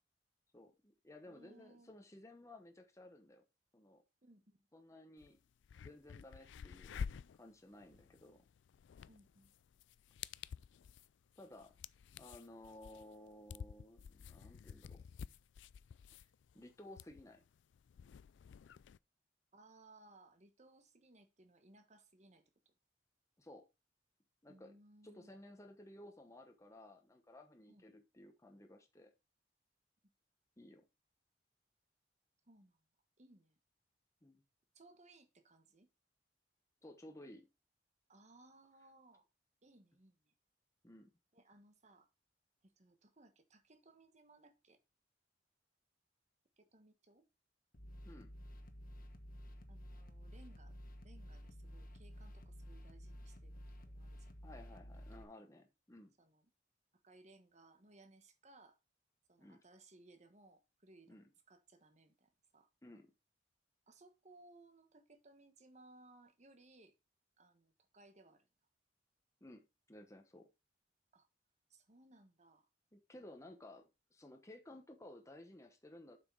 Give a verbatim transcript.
そういやでも全然その自然はめちゃくちゃあるんだよ。その、うん、そんなに全然ダメっていう感じじゃないんだけど、うん、ただあのー、なんていうんだろう、離島すぎない。ああ、離島すぎないっていうのは田舎すぎないってこと？そうなんかちょっと洗練されてる要素もあるからなんかラフにいけるっていう感じがしていいよ。そうなんだ、いいね、うん、ちょうどいいって感じ？そう、ちょうどいい。ああ、いいねいいね。うん。え、あのさ、えっとどこだっけ、竹富島だっけ、竹富町？うん。あのレンガレンガですごい景観とかすごい大事にしてるところあるじゃん。はいはいはい、うん、あるね。うん。その赤いレンガの屋根しかその新しい家でも古い家でも使っちゃダメみたいなさ、うん、あそこの竹富島よりあの都会ではあるんだ。うん、全然そう。あ、そうなんだ。けどなんかその景観とかを大事にはしてるんだっ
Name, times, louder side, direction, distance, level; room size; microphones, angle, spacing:
voice 1, 0.5-3.4 3.7-4.0 4.7-5.4 5.8-7.1 7.4-8.4 11.4-11.7 12.2-15.0 16.1-16.3 16.5-17.4 23.4-23.6 24.4-24.8 25.0-29.1 30.6-30.8 34.2-34.4 36.8-37.5 40.8-41.1 48.0-48.3 54.4-56.1 59.4-59.6 61.1-61.3 62.8-63.1 69.4-69.6 69.9-70.5 72.9-76.2, left 1 dB, 15° left, 1.1 m, -56 dB
voice 2, 1.3-1.9 4.2-4.7 9.1-9.5 19.5-22.7 24.5-25.3 27.7-27.9 32.4-32.8 33.2-33.6 34.7-35.9 38.1-39.3 39.6-40.3 41.3-42.1 42.6-44.8 46.6-47.3 49.7-50.8 51.0-54.3 54.9-55.3 56.2-56.5 57.0-58.8 59.3-62.7 63.9-67.0 67.4-68.5 71.1-71.3 71.7-72.7, right 2 dB, 40° right, 1.3 m, -64 dB
sound 1, 5.2-5.3 5.6-19.0, left 7 dB, 85° left, 0.3 m, -50 dB
sound 2, 47.7-55.2, equal, 50° left, 1.3 m, -52 dB
7.5 x 6.0 x 4.6 m
head